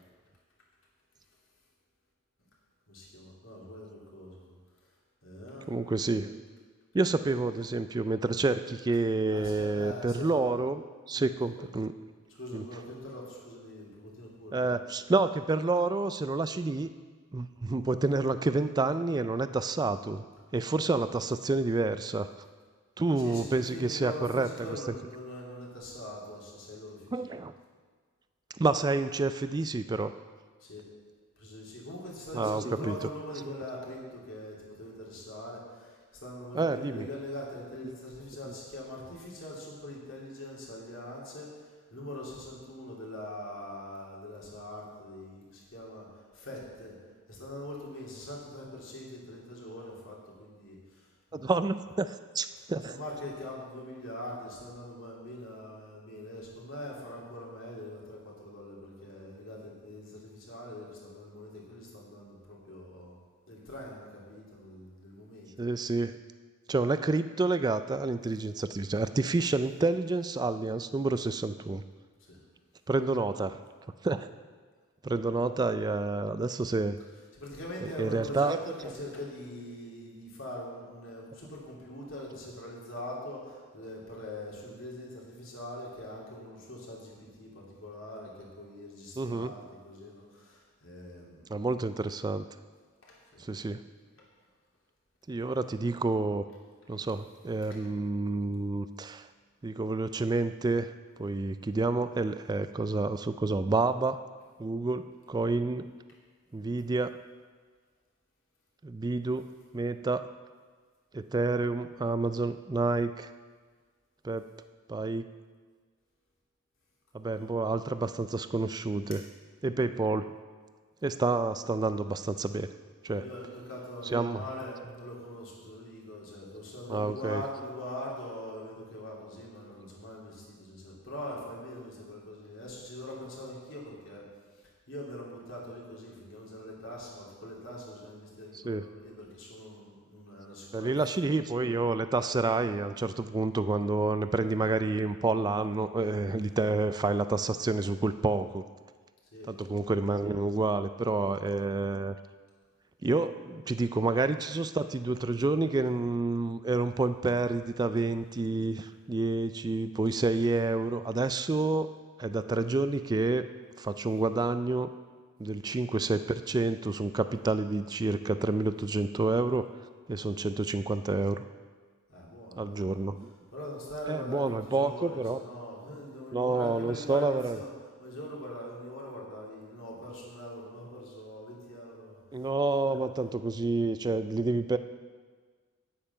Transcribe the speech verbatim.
Comunque sì. Io sapevo, ad esempio, mentre cerchi, che per l'oro, se comp- mm, Scusa, mm. non ti ho interrotto, scusa, di- continua pure. Eh, no, che per l'oro se lo lasci lì mm, puoi tenerlo anche venti anni e non è tassato. E forse ha una tassazione diversa. Sì, Tu sì, pensi che sì, sia l'oro corretta questa? l'oro non è, non è tassato se sei l'oro finito. Ma se hai un C F D sì, però. Sì, penso di sì. Comunque ti stavo Ah, ho dicendo, ho trovato capito. una di quella cripto che ti poteva interessare. Stanno Eh, dimmi. leg- legate all'intelligenza artificiale, si chiama Artificial Super Intelligence Alliance, il numero sessantuno della, della SART, di- si chiama FET, e sta andando molto bene, sessantatré per cento in trenta giorni ho fatto, quindi Madonna. market cap due miliardi, sta andando bene, bene, secondo me farà ancora meglio da tre quattro dollari perché è legato all'intelligenza artificiale, che sta andando, monete che sta andando proprio nel trend, capito, nel, nel momento. Sì, sì. C'è una cripto legata all'intelligenza artificiale. Artificial Intelligence Alliance numero sessantuno. Sì. Prendo nota. Prendo nota e, eh, adesso se... Sì, praticamente è Perché in un progetto realtà... che cerca di, di fare un, un- un supercomputer decentralizzato eh, per, eh, sull'intelligenza artificiale che ha anche un suo chat G P T particolare che puoi registrare, Mhm. così, no? Ehm, È molto interessante. sì. Sì, sì. Sì, ora ti dico, non so, ehm, ti dico velocemente, poi chiudiamo, el- eh, cosa, su cosa ho, Baba, Google, Coin, Nvidia, Bidu, Meta, Ethereum, Amazon, Nike, Pep, Pai, vabbè, un po' altre abbastanza sconosciute, e PayPal, e sta, sta andando abbastanza bene, cioè Io il mercato siamo... globale non lo conosco, te lo dico, cioè, lo, so- Ah, lo ok. guardo, lo guardo, vedo che va così, ma non ci ho mai investito, sincer- però fai bene a investire qualcosa lì. Adesso ci dovrò pensare anch'io perché io mi ero buttato lì così finché non c'erano le tasse, ma con le tasse bisogna investire anche in quelle Sì. robe lì perché sono un- una Beh, li lasci sicurezza. lì, poi io le tasserai a un certo punto quando ne prendi magari un po' all'anno, eh, di te fai la tassazione su quel poco. Sì, Tanto comunque rimangono uguali, però eh, io ti dico, magari ci sono stati due o tre giorni che mm, ero un po' in perdita, venti, dieci, poi sei euro. Adesso è da tre giorni che faccio un guadagno del cinque-sei per cento su un capitale di circa tremilaottocento euro e sono centocinquanta euro è al buono. giorno. Però non stai a È lavorare buono, è tutti i poco, giorni, se però no ogni no, guadagno non sto arriva lavorando. all'inizio, ogni giorno guardavi, ogni ora guardavi, no, ho perso un euro, no, ho perso venti euro. No, ma tanto così, cioè, li devi, pe-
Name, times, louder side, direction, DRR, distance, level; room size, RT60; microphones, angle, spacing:
voice 1, 2.9-4.4 5.2-5.7 9.3-10.5 11.1-11.3 11.6-11.7 12.3-14.9 23.2-27.4 30.6-30.9 31.4-41.5 41.9-46.1 46.3-46.9 47.3-51.0 51.3-51.6 52.8-63.1 63.5-65.5 72.3-72.4 76.5-76.6 77.3-91.5 93.0-93.4 97.6-97.8 117.3-117.5 123.1-134.2 134.9-141.2 142.3-142.4 149.3-149.6 158.8-159.0 172.1-172.9 173.5-177.7 178.0-182.2 182.8-183.0, left 1 dB, 65° left, -4 dB, 2.9 m, -42 dB
voice 2, 5.7-6.4 6.9-10.8 11.1-11.9 12.5-12.6 14.5-16.9 17.3-20.2 20.5-22.3 23.0-24.5 27.1-27.5 28.6-30.1 32.3-33.0 36.5-37.1 51.3-52.9 65.6-66.2 66.7-71.8 72.9-73.6 74.0-74.3 75.0-77.0 78.0-78.6 89.2-89.5 91.5-92.4 93.4-93.8 95.3-96.4 96.9-99.3 99.6-100.9 101.2-104.2 104.6-105.9 106.5-107.2 108.8-109.5 109.7-110.3 111.1-113.3 114.2-114.5 114.9-115.3 117.1-119.2 119.6-120.3 121.0-122.7 123.0-123.2 124.1-124.4 126.9-127.4 138.6-138.8 140.7-148.7 149.5-152.2 153.0-161.9 162.2-163.5 163.8-164.9 165.4-169.7 170.1-171.4 172.6-173.3 174.1-175.4 176.3-177.6 182.3-184.8, right 3 dB, 20° right, 12 dB, 0.3 m, -29 dB
9.5 x 8.5 x 5.6 m, 1.5 s
head